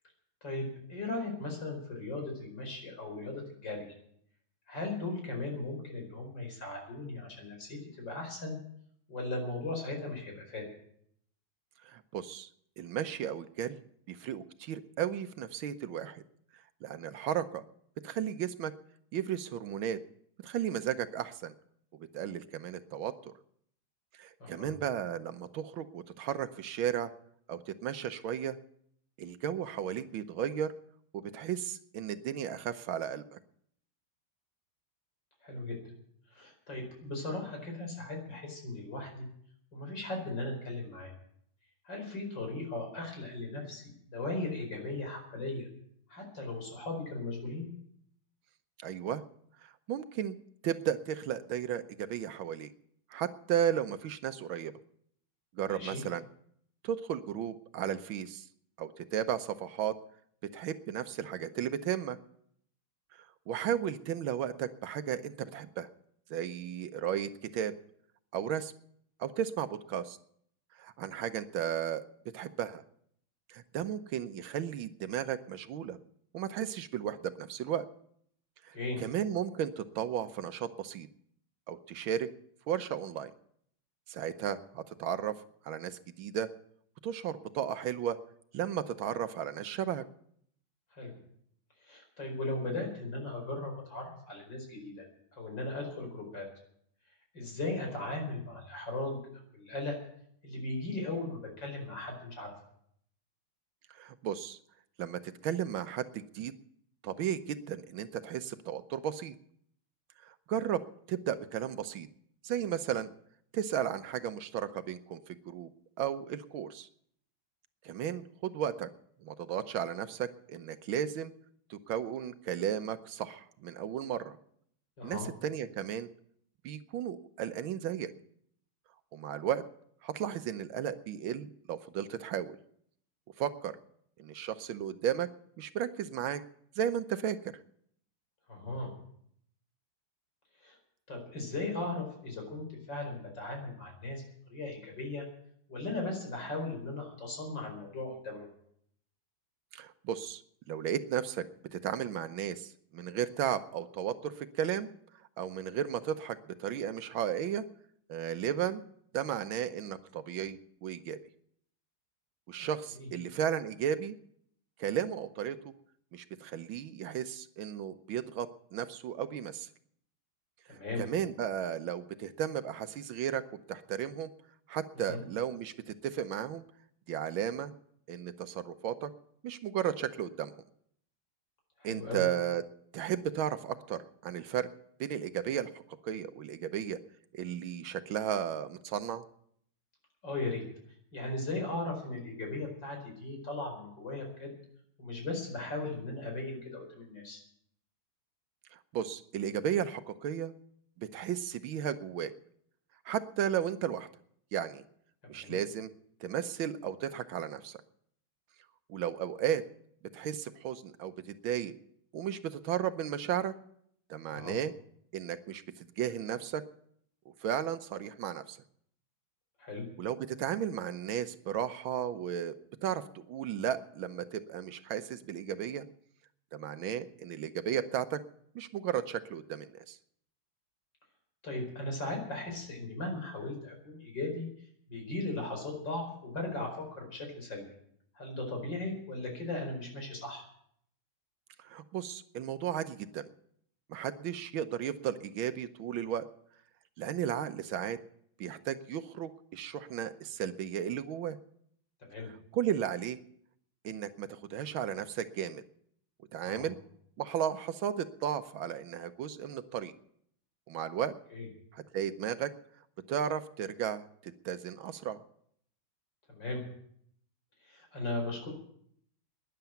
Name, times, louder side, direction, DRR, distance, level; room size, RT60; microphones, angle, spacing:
voice 1, 0.4-3.9 4.7-8.6 9.1-10.7 24.4-24.7 35.4-36.0 36.3-39.3 39.7-41.1 41.9-45.7 46.1-47.7 55.6-56.0 78.7-79.0 90.9-91.2 91.8-95.1 95.3-96.5 97.3-99.2 99.5-99.9 100.4-102.5 125.0-125.3 138.5-138.9 140.6-140.8 141.1-144.2 144.5-145.2 145.7-148.5 162.6-162.7 162.9-163.1 170.7-171.1 174.9-175.2 181.8-182.3 190.2-190.6 191.1-194.5 195.0-197.4 205.2-205.6 214.3-214.6 219.6-219.8 231.4-234.5 234.9-237.6 238.1-240.4 252.0-252.3 256.4-256.7 261.3-261.5 266.3-266.6 267.6-268.5, left 2 dB, 60° left, 2 dB, 5.6 m, -37 dB
voice 2, 11.8-12.5 12.8-13.8 14.1-16.2 16.8-17.6 18.0-18.7 19.1-20.0 20.4-21.5 22.0-23.3 24.2-27.1 27.5-28.6 29.2-30.7 31.1-33.4 48.8-49.2 49.6-52.7 53.1-54.7 55.5-56.2 56.8-58.4 58.8-60.0 60.5-62.2 63.2-65.9 66.3-67.7 68.3-68.7 69.2-70.2 70.8-72.0 72.3-72.8 73.5-76.0 76.3-77.9 78.6-81.1 81.7-82.3 82.7-83.3 84.1-85.4 85.6-86.5 87.0-88.2 88.5-90.0 103.9-104.6 105.0-106.5 107.0-109.3 110.2-110.8 111.1-112.1 112.4-113.1 113.5-115.7 116.0-116.9 117.8-118.9 119.2-121.3 121.7-124.4 125.0-126.1 126.6-128.1 129.1-129.6 130.0-132.6 133.4-133.7 134.2-135.3 135.6-136.4 136.8-137.4 149.7-150.4 150.7-151.4 151.7-154.9 155.4-157.6 158.1-158.8 159.1-161.2 162.5-164.2 164.8-165.7 166.1-169.7 170.7-173.4 173.7-174.3 174.7-176.6 177.1-177.7 178.1-179.1 179.4-180.5 181.8-182.6 182.9-184.7 185.0-187.0 187.3-189.2 198.7-200.5 201.0-202.3 203.0-204.1 204.5-204.8 205.3-205.9 206.2-207.8 208.9-209.6 210.1-211.8 212.1-213.5 214.1-214.7 215.1-216.6 217.4-218.6 220.0-222.5 222.8-225.9 226.5-228.2 228.5-230.0 241.6-243.3 243.9-246.2 247.0-248.0 248.4-251.4 252.5-253.2 253.8-255.6 256.3-256.8 257.2-259.9 260.7-261.1 261.7-262.5 263.1-265.2, right 10 dB, 85° right, 11 dB, 1.6 m, -34 dB
13.0 x 10.5 x 9.1 m, 0.67 s
omnidirectional pair, 2.2 m